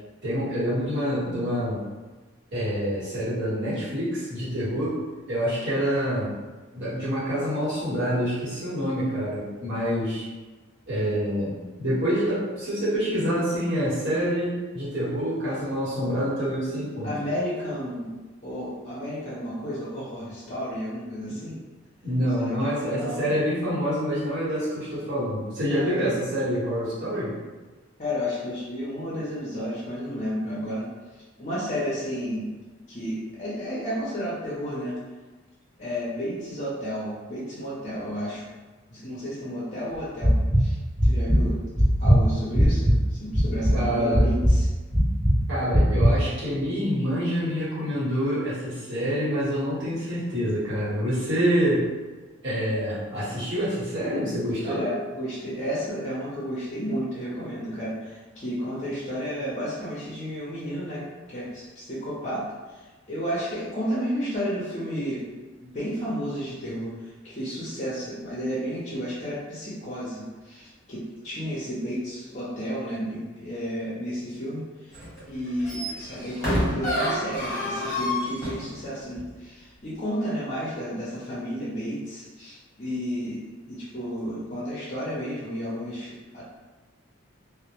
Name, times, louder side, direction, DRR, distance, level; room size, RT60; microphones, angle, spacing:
voice 1, 0.2-1.8 2.5-5.0 5.3-6.3 6.7-10.3 10.9-17.1 21.3-21.4 22.0-27.3 43.7-44.3 45.5-51.9 52.4-54.8, equal, 55° right, -11 dB, 1.0 m, -26 dB
voice 2, 17.0-18.1 18.4-21.6 22.4-23.2 25.7-26.1 28.0-30.9 31.4-32.5 32.9-35.0 35.8-38.5 38.9-40.8 41.0-41.6 42.0-44.7 54.6-62.4 62.7-65.3 65.6-74.9 75.3-83.4 83.7-86.4, equal, 35° left, -8 dB, 0.5 m, -32 dB
sound 1, 40.2-40.6 41.0-41.4 41.8-43.0 43.3-43.8 44.1-44.5 44.9-45.3 45.7-46.1, equal, 15° right, 0.7 m, -18 dB
sound 2, 74.9-75.2 75.5-78.7 79.1-79.2, left 1 dB, 15° left, 0.9 m, -28 dB
2.1 x 2.1 x 2.9 m, 1.3 s
head